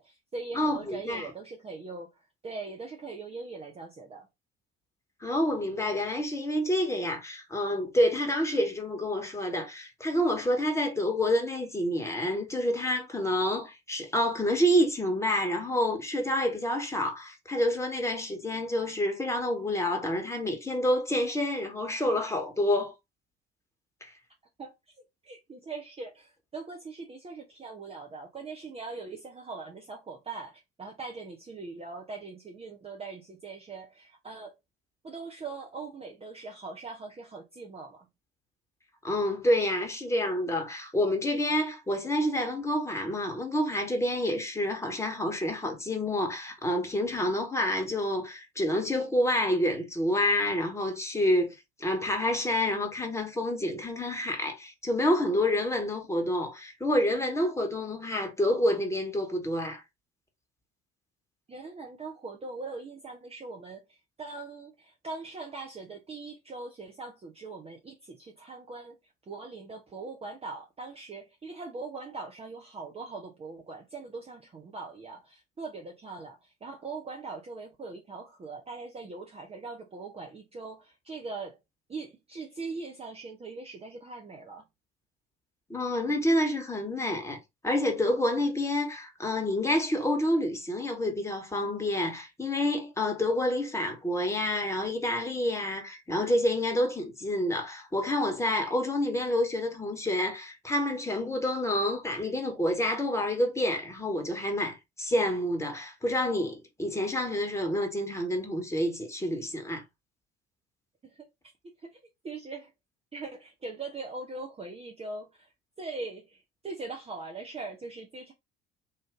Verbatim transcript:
所以很多专业也都是可以用，对，也都是可以用英语来教学的。哦，我明白，原来是因为这个呀。嗯，对，他当时也是这么跟我说的。他跟我说他在德国的那几年，就是他可能是哦，可能是疫情吧，然后社交也比较少。他就说那段时间就是非常的无聊，导致他每天都健身，然后瘦了好多。的确是，德国其实的确是偏无聊的，关键是你要有一些很好玩的小伙伴，然后带着你去旅游，带着你去运动，带着你去健身。呃，不都说欧美都是好山好水好寂寞吗？嗯，对呀，是这样的。我们这边，我现在是在温哥华嘛，温哥华这边也是好山好水好寂寞。嗯、平常的话就只能去户外远足啊，然后去嗯、呃爬爬山，然后看看风景，看看海，就没有很多人文的活动。如果人文的活动的话，德国那边多不多啊？人文的活动，我有印象的是我们刚刚上大学的第一周，学校组织我们一起去参观柏林的博物馆岛。当时，因为它的博物馆岛上有好多好多博物馆，建的都像城堡一样，特别的漂亮。然后博物馆岛周围会有一条河，大家就在游船上绕着博物馆一周，这个印至今印象深刻，因为实在是太美了。哦，那真的是很美。而且德国那边，呃，你应该去欧洲旅行也会比较方便，因为呃，德国离法国呀，然后意大利呀，然后这些应该都挺近的。我看我在欧洲那边留学的同学，他们全部都能把那边的国家都玩儿一个遍，然后我就还蛮羡慕的。不知道你以前上学的时候有没有经常跟同学一起去旅行啊？就是整个对欧洲回忆中最最觉得好玩的事儿，就是经常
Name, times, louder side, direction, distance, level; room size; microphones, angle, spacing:
voice 1, 0.0-4.3 24.6-24.7 25.2-34.6 35.0-38.1 61.5-81.6 81.9-84.6 111.0-111.3 111.8-112.7 113.1-115.5 115.8-118.3, right 3 dB, 20° right, 0.7 m, -41 dB
voice 2, 0.5-1.3 5.2-22.9 24.0-24.1 39.0-59.8 85.7-87.4 87.6-109.8, left 1 dB, 10° left, 1.3 m, -28 dB
3.8 x 2.5 x 3.6 m
figure-of-eight pair, 55°, 31 cm